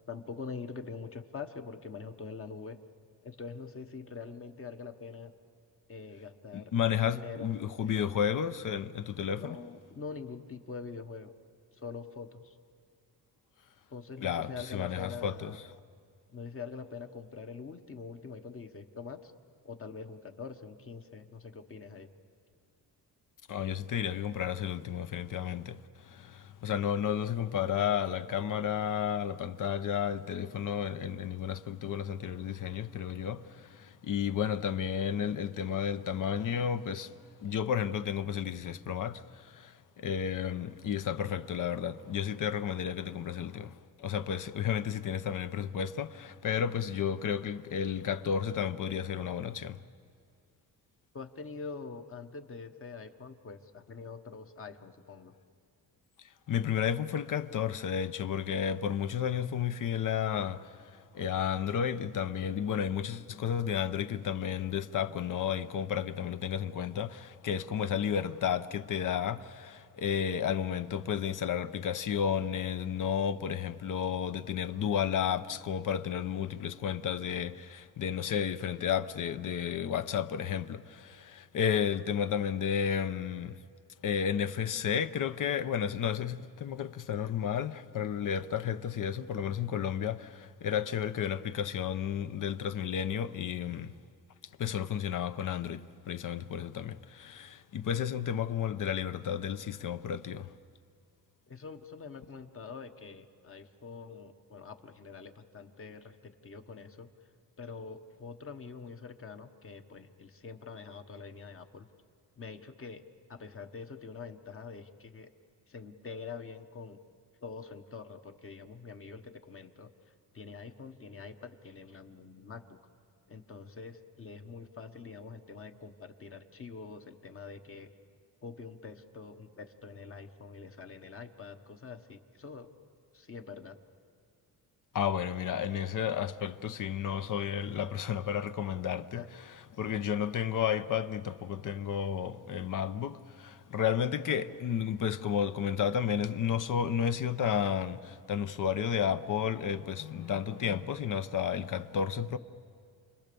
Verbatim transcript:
Tampoco necesito que tenga mucho espacio porque manejo todo en la nube. Entonces no sé si realmente valga la pena eh, gastar ese ¿Manejas dinero. ju- videojuegos en, en tu teléfono? No, no ningún tipo de videojuego, solo fotos. Entonces no sé si Claro, tú valga sí la manejas pena, fotos. no sé si valga la pena comprar el último, último iPhone dieciséis Pro Max o tal vez un catorce, un quince, no sé qué opinas ahí. Ah, yo sí te diría que compraras el último, definitivamente. O sea, no, no, no se compara la cámara, la pantalla, el teléfono en, en- en ningún aspecto con los anteriores diseños, creo yo. Y bueno, también el, el tema del tamaño, pues yo por ejemplo tengo pues el dieciséis Pro Max eh, y está perfecto, la verdad. Yo sí te recomendaría que te compres el último. O sea, pues obviamente si tienes también el presupuesto, pero pues yo creo que el, el catorce también podría ser una buena opción. Tú has tenido, antes de ese iPhone, pues has tenido otros iPhones, supongo. Mi primer iPhone fue el catorce, de hecho, porque por muchos años fui muy fiel a, eh, a Android y también, y bueno, hay muchas cosas de Android que también destaco, ¿no? Ahí como para que también lo tengas en cuenta, que es como esa libertad que te da eh, al momento pues de instalar aplicaciones, ¿no? Por ejemplo, de tener dual apps, como para tener múltiples cuentas de, de no sé, de diferentes apps, de, de WhatsApp, por ejemplo. Eh, el tema también de mm, eh, N F C, creo que, bueno, es- no, ese, ese tema creo que está normal para leer tarjetas y eso, por lo menos en Colombia era chévere que había una aplicación del Transmilenio y mm, pues solo funcionaba con Android, precisamente por eso también. Y pues es un tema como el de la libertad del sistema operativo. Eso, eso también me ha comentado de que iPhone, bueno, Apple en general es bastante restrictivo con eso, pero otro amigo muy cercano, que pues él siempre ha manejado toda la línea de Apple, me ha dicho que a pesar de eso tiene una ventaja de es que se integra bien con todo su entorno, porque digamos mi amigo el que te comento, tiene iPhone, tiene iPad y tiene una MacBook. Entonces le es muy fácil, digamos, el tema de compartir archivos, el tema de que copia un texto, un texto en el iPhone y le sale en el iPad, cosas así. Eso sí es verdad. Ah, bueno, mira, en ese aspecto sí no soy el- la persona para recomendarte, porque yo no tengo iPad ni tampoco tengo eh, MacBook. Realmente que, mm, pues como comentaba también, es- no, so- no he sido tan, tan usuario de Apple eh, pues tanto tiempo, sino hasta el catorce Pro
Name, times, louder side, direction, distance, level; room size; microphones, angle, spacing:
voice 1, 0.1-2.8 3.2-5.3 5.9-8.2 9.3-11.3 11.7-12.6 13.9-15.6 16.3-19.3 19.6-22.1 51.1-55.3 101.5-107.1 107.6-111.9 112.4-113.0 113.3-115.3 115.7-117.0 117.4-119.9 120.3-122.8 123.3-127.9 128.4-132.7 133.1-133.8 139.1-139.3, left 5 dB, 35° left, 1.2 m, -45 dB
voice 2, 6.5-9.6 14.2-15.6 23.5-49.8 56.5-83.6 84.0-93.9 94.6-100.5 134.9-152.4, left 8 dB, 55° left, 0.8 m, -32 dB
29.0 x 21.5 x 7.0 m
cardioid pair, 115°, 37 cm